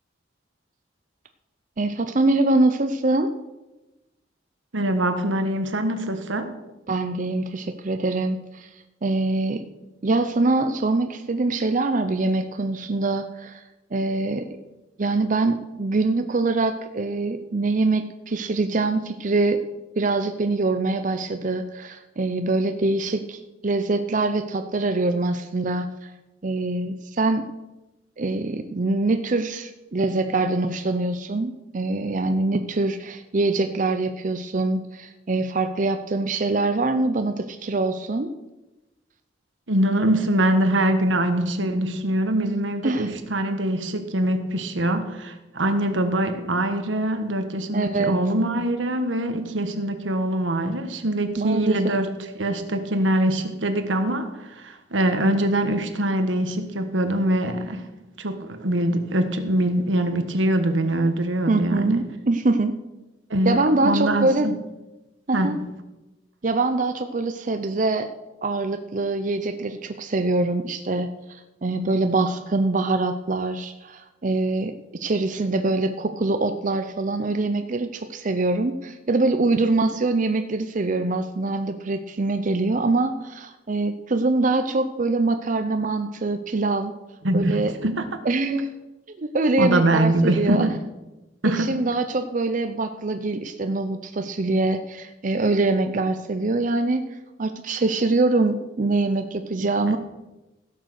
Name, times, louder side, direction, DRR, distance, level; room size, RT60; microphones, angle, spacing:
voice 1, 1.8-3.3 6.9-8.7 9.0-9.6 10.0-13.6 13.9-14.5 15.0-19.6 20.0-25.9 26.4-27.5 28.2-38.3 42.8-43.1 47.7-48.2 51.4-52.0 61.5-62.7 63.4-64.5 65.3-65.6 66.4-68.1 68.4-86.9 87.3-87.7 88.2-88.7 89.1-90.7 91.4-97.0 97.4-100.0, right 2 dB, 45° right, 8 dB, 0.6 m, -24 dB
voice 2, 4.7-6.5 39.7-57.8 58.2-62.1 63.3-64.6 65.3-65.7 87.2-88.1 89.6-90.7 91.4-91.8, right 1 dB, 85° right, 7 dB, 1.4 m, -23 dB
16.0 x 6.5 x 6.4 m, 1.0 s
head